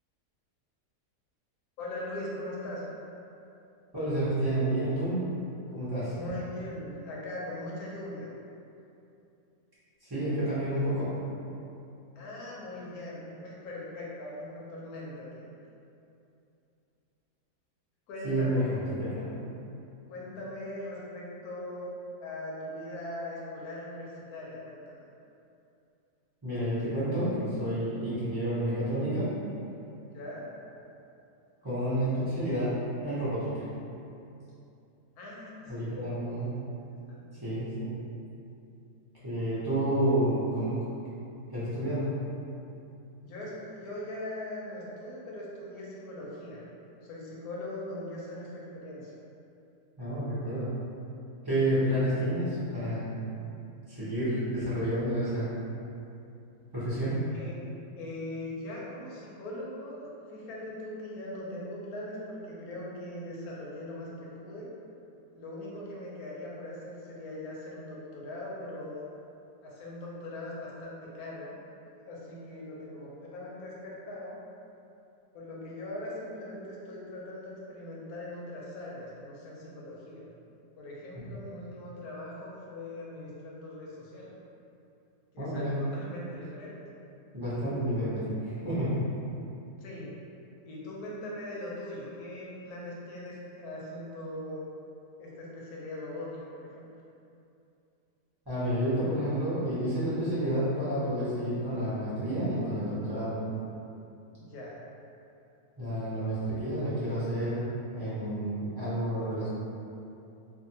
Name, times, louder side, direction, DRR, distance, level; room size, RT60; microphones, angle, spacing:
voice 1, 1.8-2.8 6.2-8.3 12.2-15.5 18.1-18.7 20.1-21.9 22.2-25.0 30.1-30.5 35.2-36.4 37.1-37.3 43.2-46.7 47.0-49.1 57.3-57.5 57.9-64.8 65.3-69.0 69.6-71.6 72.0-74.4 75.3-80.3 80.8-84.4 85.3-86.8 89.8-90.1 90.6-94.6 95.2-96.9 104.4-104.8, left 1 dB, 75° left, -5 dB, 1.0 m, -40 dB
voice 2, 3.9-5.2 5.7-6.1 10.0-11.2 18.2-19.3 26.4-29.3 31.6-33.7 35.7-36.5 37.4-38.0 39.2-40.9 41.5-42.3 50.0-50.8 51.4-53.1 53.9-55.5 56.7-57.2 81.1-81.2 85.4-85.8 87.3-89.1 98.5-103.3 105.8-109.5, right 1 dB, 25° right, -13 dB, 0.5 m, -30 dB
2.6 x 2.4 x 2.7 m, 2.7 s
omnidirectional pair, 1.7 m